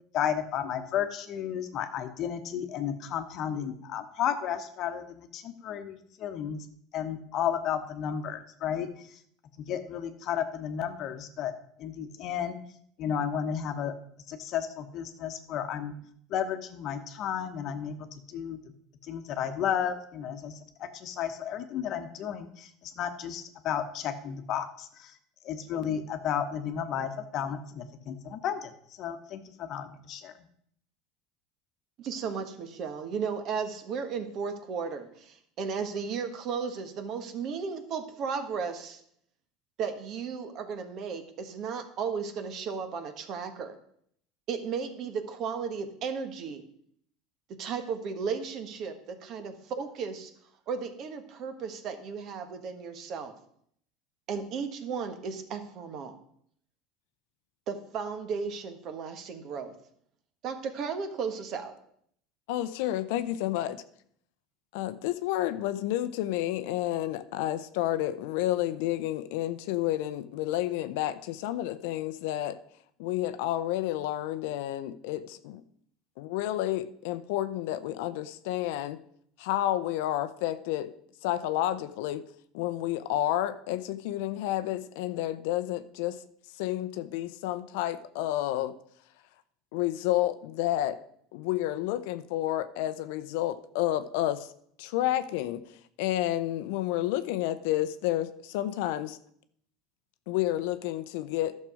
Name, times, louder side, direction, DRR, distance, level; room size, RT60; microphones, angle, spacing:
voice 1, 0.1-6.7 6.9-9.2 9.6-11.5 11.8-12.6 13.0-13.9 14.3-15.9 16.3-18.6 19.0-25.1 25.4-30.3, left 8 dB, 45° left, 8 dB, 1.1 m, -33 dB
voice 2, 32.0-39.0 39.8-43.7 44.5-46.6 47.6-50.3 50.7-53.3 54.3-56.1 57.7-59.7 60.4-61.7, right 6 dB, 45° right, 8 dB, 1.4 m, -35 dB
voice 3, 62.5-63.8 64.7-72.6 73.0-75.6 76.2-79.0 79.4-80.9 81.2-82.2 82.5-86.2 86.6-88.8 89.7-91.0 91.3-94.5 94.8-95.6 96.0-99.2 100.3-101.6, left 14 dB, 75° left, 12 dB, 0.6 m, -30 dB
11.5 x 6.6 x 5.0 m, 0.66 s
supercardioid pair, 135°, 0 cm